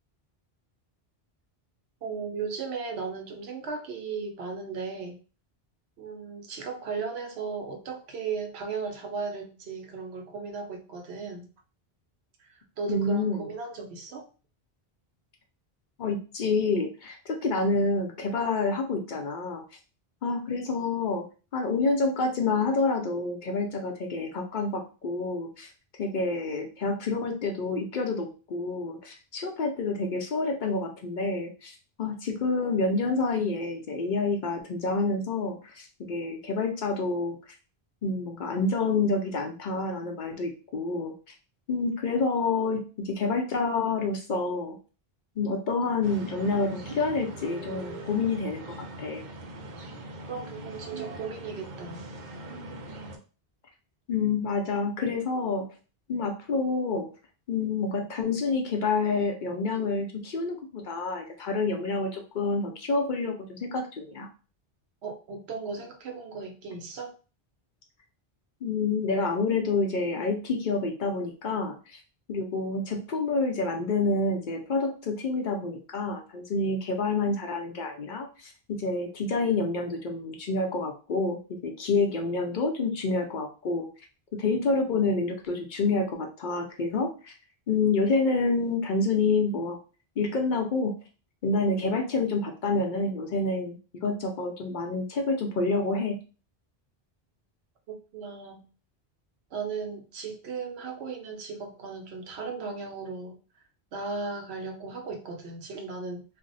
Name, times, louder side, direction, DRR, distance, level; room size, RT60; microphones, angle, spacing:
voice 1, 2.0-5.2 6.0-11.5 12.4-14.3 50.3-52.1 65.0-67.1 97.9-98.7 99.5-103.4 103.9-106.2, right 4 dB, 80° right, 4 dB, 0.9 m, -36 dB
voice 2, 12.9-13.5 16.0-19.6 20.2-21.3 21.5-25.7 26.0-37.5 38.0-41.3 41.7-44.8 45.4-49.2 54.1-55.7 56.1-57.1 57.5-64.3 68.6-72.0 72.3-83.9 84.3-87.3 87.7-89.8 90.2-90.9 91.4-96.2, left 3 dB, 60° left, 3 dB, 0.6 m, -28 dB
sound 1, 46.0-53.2, right 1 dB, 55° right, 0.6 m, -41 dB
2.5 x 2.0 x 3.9 m, 0.35 s
omnidirectional pair, 1.1 m